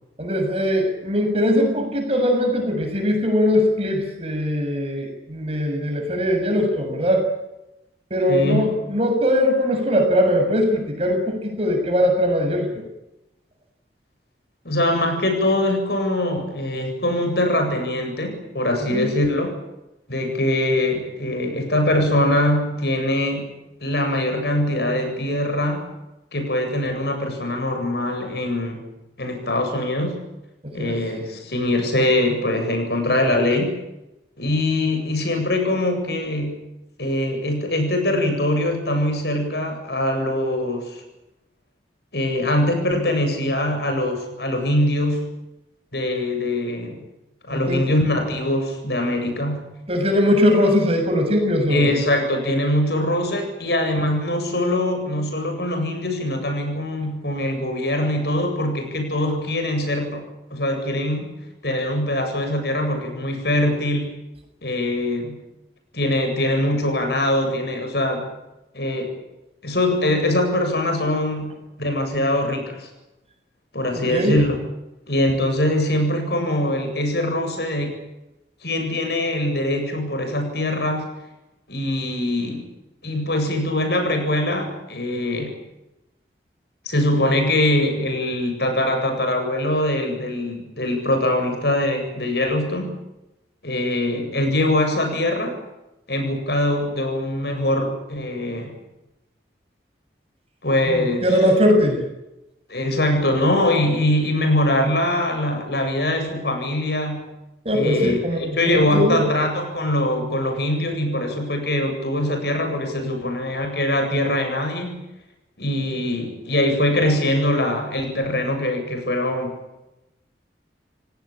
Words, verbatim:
Andrés, eh, me interesa un poquito realmente porque sí he visto buenos clips de, de- de la serie de Yellowstone, ¿verdad? Pero Sí, no, no todavía no conozco la trama. ¿Me puedes platicar un poquito de qué va la trama de Yellowstone? o sea, más que todo es como, eh, es como un terrateniente, por así Ujú. decirlo, de que eh, esta persona tiene la mayor cantidad de tierra que puede tener una persona normal en, en Estados Unidos, Así eh, es. sin irse pues en contra de la ley. Y, y siempre como que eh, este, este territorio está muy cerca a los eh, antes pertenecía a los, a los indios de, de- a los Entonces, indios nativos de América. entonces tiene muchos roces ahí con los indios, ¿o? Exacto, tiene muchos roces y además no solo, no solo con los indios, sino también con, con el gobierno y todo, porque es que todos quieren ser, pa- o sea, quieren tener un pedazo de esa tierra porque es muy fértil, eh, tiene, tiene mucho ganado, tiene, o sea, eh, eso- eh, esas personas son demasiado ricas, por así Ok. decirlo. Y entonces siempre es como el, ese roce de quién tiene el derecho por esas tierras y, y pues si tú ves la precuela, eh, se supone que el tatara tatarabuelo del, del, del protagonista de, de Yellowstone, eh, él llegó a esa tierra en busca de, de un mejor, eh, Tierra más pues, fértil. exacto, ¿no? Y, y- y mejorar la, la- la vida de su familia. Ah, pues sí, Eh, de como, hecho, como llegó hasta tú. tratos con, lo- con los indios y por eso fue que obtuvo esa tierra, porque se suponía que era tierra de nadie. Y, y ahí fue creciendo la, el terreno que, que fueron.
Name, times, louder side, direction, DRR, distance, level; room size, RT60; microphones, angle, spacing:
voice 1, 0.2-7.3 8.1-12.8 18.9-19.1 30.8-31.0 47.5-47.8 49.9-51.9 73.9-74.4 100.9-102.0 107.6-109.3, left 1 dB, 35° right, 4 dB, 7.2 m, -20 dB
voice 2, 8.3-8.6 14.6-19.6 20.1-23.5 23.8-25.9 26.3-28.9 29.2-30.2 30.7-33.8 34.4-36.6 37.0-41.0 42.1-45.3 45.9-47.0 47.5-49.6 51.7-61.3 61.6-64.1 64.6-65.4 65.9-68.3 68.7-69.2 69.6-72.9 73.7-74.6 75.1-78.0 78.6-81.1 81.7-82.7 83.0-85.6 86.9-92.9 93.6-95.6 96.1-98.7 100.6-101.4 102.7-107.3 107.7-108.2 108.6-115.1 115.6-119.6, left 1 dB, 65° left, 5 dB, 8.0 m, -22 dB
29.0 x 18.0 x 9.0 m, 0.93 s
head